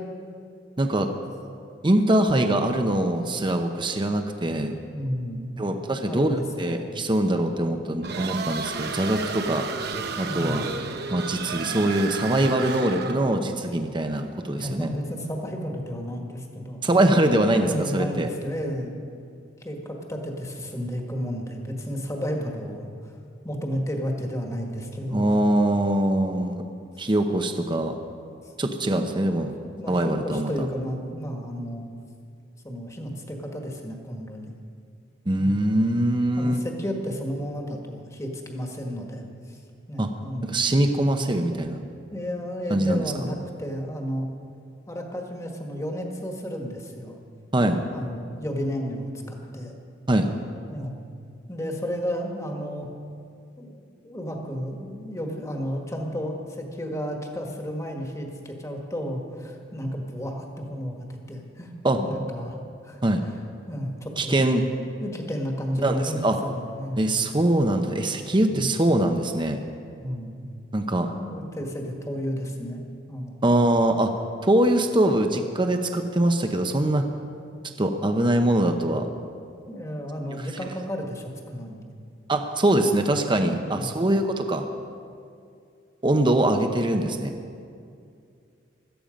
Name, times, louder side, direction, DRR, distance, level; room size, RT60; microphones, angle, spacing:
voice 1, 0.8-1.1 1.8-4.8 5.6-6.3 6.6-9.6 10.2-10.6 11.1-14.9 16.8-18.3 25.1-26.6 27.0-27.9 28.6-29.5 29.9-30.5 35.3-36.6 40.0-40.1 40.4-41.8 42.7-43.0 47.5-47.8 50.1-50.3 61.8-62.0 63.0-63.2 64.2-64.7 65.8-66.0 66.2-66.4 67.0-69.6 70.7-71.1 73.4-74.1 74.4-77.0 77.8-79.0 82.3-84.6 86.0-87.3, right 1 dB, 25° right, 5 dB, 0.8 m, -23 dB
voice 2, 4.9-5.5 6.1-6.8 10.3-10.7 14.5-16.8 17.3-18.9 19.6-23.1 23.4-25.4 27.0-27.1 29.0-29.4 29.8-31.8 32.6-34.5 35.4-35.6 36.3-39.6 39.9-40.6 42.1-44.3 44.9-47.2 47.9-49.7 50.7-51.0 51.5-52.9 53.6-62.6 62.8-63.3 63.7-64.5 65.0-67.1 68.5-68.7 70.0-70.5 71.1-73.4 79.7-81.8 83.5-84.0, equal, 15° left, 1 dB, 1.7 m, -32 dB
sound 1, 8.0-13.4, right 4 dB, 60° right, 1.0 m, -32 dB
17.5 x 13.0 x 5.2 m, 2.4 s
head